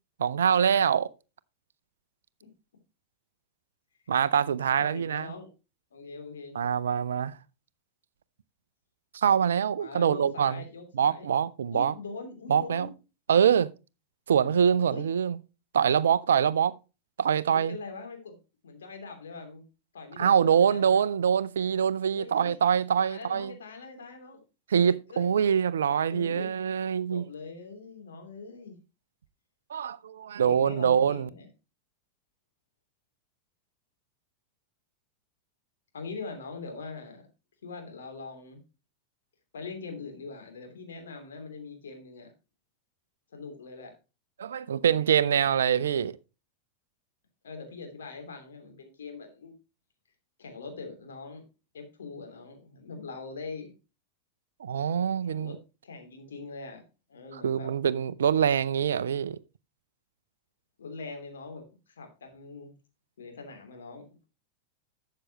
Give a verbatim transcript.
สองเท่าแล้ว มาตาสุดท้ายแล้วพี่นะ โอเคโอเคมามามาเข้ามาแล้ว กระโดดหลบก่อน บล็อกบล็อกผมบล็อกบล็อกแล้ว เออ สวนคืนสวนคืน ต่อยแล้วบล็อกต่อยแล้วบล็อก ต่อยต่อยเป็นไรวะมันกดเหมือนจอยดับเลยแบบต่อยอ้าวโดนโดนโดนฟรีโดนฟรีต่อยต่อยต่อยต่อยตายแล้วตายแล้วทีบโอ้ยเรียบร้อยพี่เอ้ยจบเลยเอ้ยน้องเอ้ยโดนโดนเอางี้ดีกว่าน้องเดี๋ยวว่าพี่ว่าเดี๋ยวเราลองไปเล่นเกมอื่นดีกว่าเดี๋ยวพี่แนะนำนะมันจะมีเกมหนึ่งอะสนุกเลยแหละมันเป็นเกมแนวอะไรพี่เออเดี๋ยวพี่อธิบายให้ฟังมันเป็นเกมเหมือนแข่งรถเดี๋ยวน้อง เอฟ ทู อ่ะน้องแบบเราได้อ๋อเป็นรถแข่งจริงๆเลยอ่ะคือมันเป็นรถแรงงี้อ่ะพี่รถแรงเลยน้องแบบขับกันอยู่ในสนามอ่ะน้อง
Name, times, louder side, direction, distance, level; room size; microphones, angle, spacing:
voice 1, 0.2-1.1 4.1-5.3 6.5-7.4 9.1-10.6 10.9-11.9 12.5-12.9 13.3-13.7 14.3-15.4 15.7-16.7 17.2-17.8 20.2-23.5 24.7-27.2 29.7-31.3 44.4-46.1 54.6-55.6 57.4-59.4, right 8 dB, 65° right, 0.5 m, -24 dB
voice 2, 4.6-5.5 5.9-6.6 9.8-11.3 11.7-12.9 14.9-15.1 17.5-18.4 18.6-19.6 19.9-21.0 22.1-22.6 23.0-24.4 24.7-25.3 26.1-26.5 27.1-28.8 30.4-31.5 35.9-37.2 37.6-38.6 39.5-42.3 43.3-43.9 45.3-45.6 47.4-49.5 50.4-51.4 51.7-53.7 55.2-55.6 55.8-56.8 57.1-57.7 60.8-62.7 63.2-64.1, left 4 dB, 65° left, 3.1 m, -42 dB
12.5 x 7.7 x 2.9 m
figure-of-eight pair, 90°, 0 cm